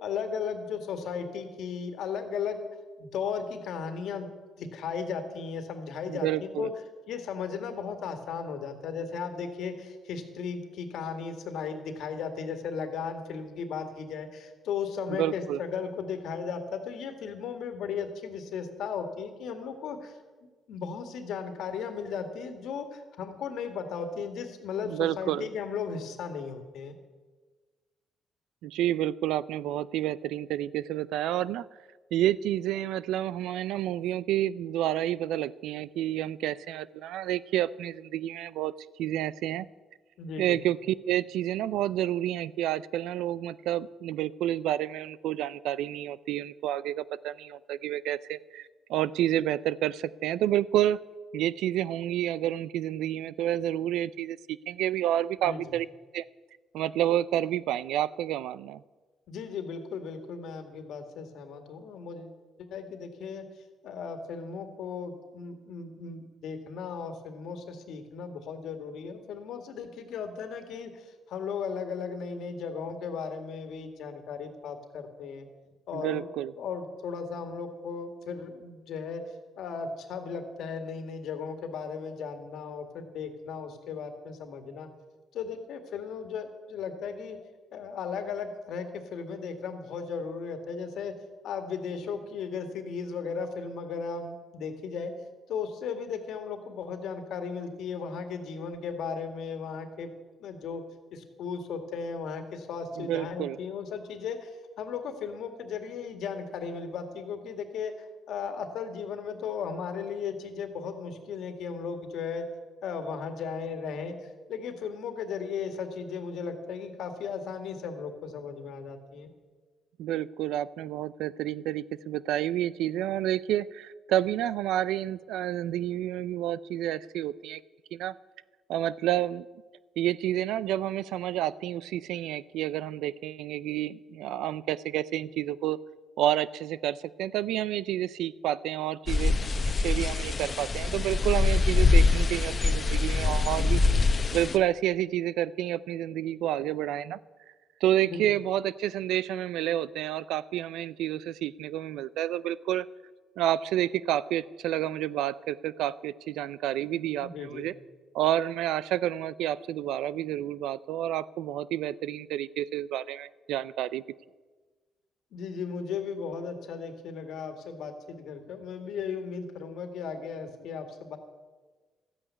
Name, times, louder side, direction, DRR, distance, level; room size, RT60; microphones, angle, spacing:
voice 1, 0.0-2.6 3.0-4.3 4.6-6.7 7.1-20.1 20.7-26.9 40.2-40.6 55.4-55.7 59.3-62.3 62.6-63.5 63.8-75.5 75.9-76.3 76.6-79.2 79.6-84.9 85.3-87.4 87.7-91.1 91.4-95.1 95.5-100.1 100.4-100.8 101.1-107.9 108.3-112.4 112.8-114.1 114.5-119.3 148.1-148.4 157.2-157.7 165.3-171.2, left 6 dB, 80° left, 6 dB, 1.9 m, -36 dB
voice 2, 6.1-6.7 15.1-15.6 24.8-25.5 28.6-31.7 32.1-38.7 39.0-39.7 40.4-51.0 51.3-55.9 56.1-56.2 56.7-58.8 75.9-76.5 103.0-103.6 120.0-127.6 127.9-128.1 128.7-129.5 130.0-135.8 136.2-143.8 144.3-147.2 147.8-152.9 153.4-157.7 158.1-164.0, right 12 dB, 90° right, 19 dB, 0.4 m, -29 dB
sound 1, 139.1-144.6, left 3 dB, 35° left, 0.9 m, -24 dB
13.0 x 8.8 x 9.5 m, 1.3 s
cardioid pair, 90°, 0 cm